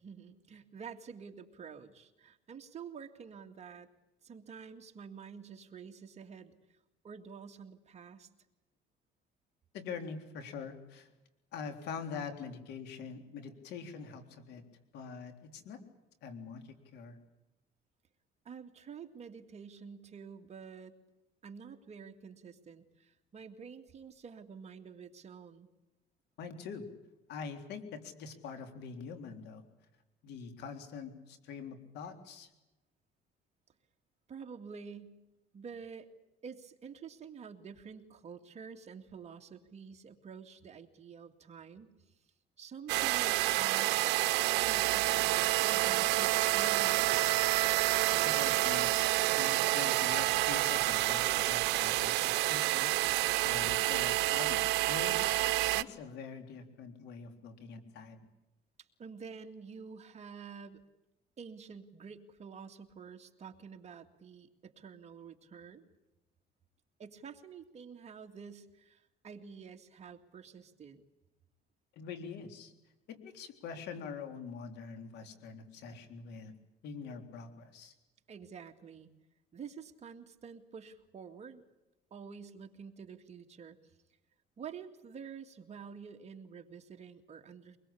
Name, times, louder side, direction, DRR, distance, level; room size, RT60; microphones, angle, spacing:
voice 1, 0.0-3.9 4.2-6.8 7.0-8.3 18.4-20.9 21.4-25.7 34.3-35.2 35.5-36.1 36.4-42.2 42.6-44.0 44.6-47.3 58.8-60.8 61.4-65.9 67.0-71.0 78.3-79.1 79.5-81.6 82.1-83.8 84.6-87.8, right 6 dB, 40° right, 4 dB, 2.3 m, -49 dB
voice 2, 9.7-11.1 11.5-14.6 14.9-15.8 16.2-17.2 26.4-26.9 27.3-29.6 30.2-32.5 48.1-48.9 49.4-55.5 55.7-58.3 72.0-72.7 73.1-76.5 76.8-77.9, left 5 dB, 80° left, 7 dB, 3.7 m, -44 dB
sound 1, 42.9-55.8, right 19 dB, 90° right, 0.9 m, -28 dB
24.0 x 22.0 x 8.6 m, 1.0 s
cardioid pair, 110°, 17 cm